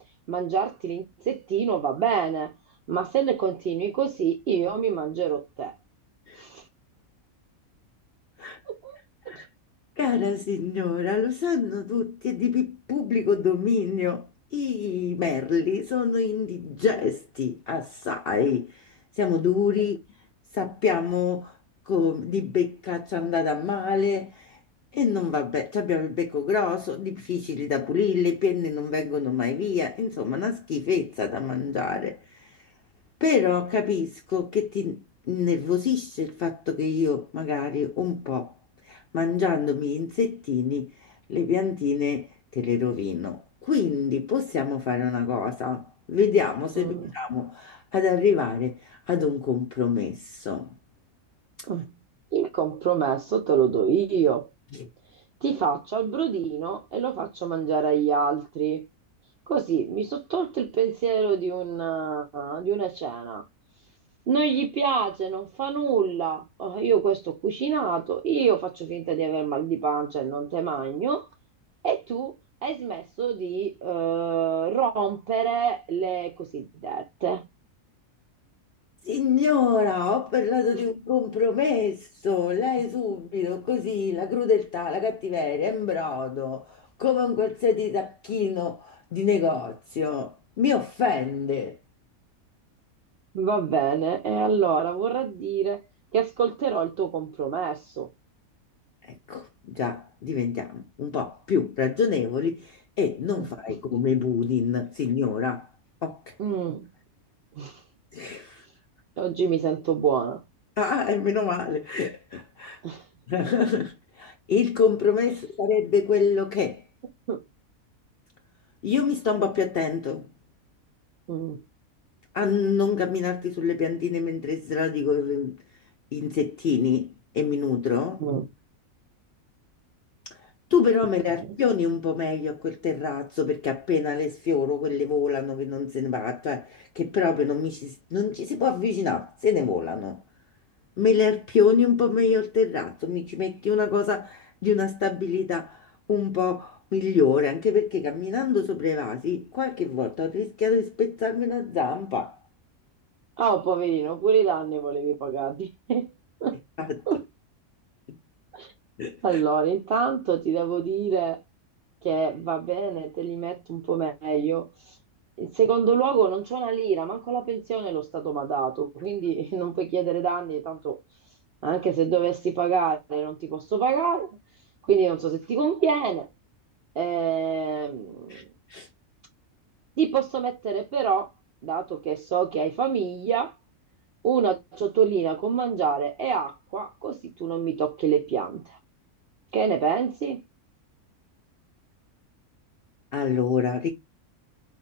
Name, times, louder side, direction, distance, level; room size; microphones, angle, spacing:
voice 1, 0.3-2.5 2.9-5.7 6.4-6.6 8.7-9.0 9.3-9.4 46.8-47.1 51.7-51.9 52.3-54.5 55.4-58.9 59.5-63.4 64.3-71.3 71.8-72.3 72.6-77.4 93.3-95.8 96.1-98.1 103.4-103.5 106.4-106.9 107.6-107.8 109.2-110.4 112.8-113.0 117.3-117.4 121.3-121.6 128.2-128.4 153.4-156.1 156.4-156.6 157.1-157.2 158.5-158.7 159.2-161.4 162.0-164.7 165.4-171.0 171.6-174.3 174.9-176.3 177.0-178.5 180.0-181.3 181.6-183.5 184.2-188.8 189.5-190.4, right 7 dB, 65° right, 0.6 m, -26 dB
voice 2, 10.0-14.3 14.5-18.8 19.2-20.0 20.5-21.5 21.9-24.6 24.9-32.5 33.2-38.5 38.9-40.9 41.3-50.7 79.0-91.8 99.3-105.7 106.0-106.4 108.1-108.6 110.8-112.8 113.3-116.8 118.8-120.3 122.3-125.6 126.1-128.2 130.7-140.2 141.0-152.4 156.8-157.0 158.1-158.2 159.0-159.4 178.3-178.4 178.7-178.9 193.1-193.9, left 6 dB, 65° left, 0.6 m, -26 dB
4.8 x 2.3 x 4.1 m
omnidirectional pair, 1.5 m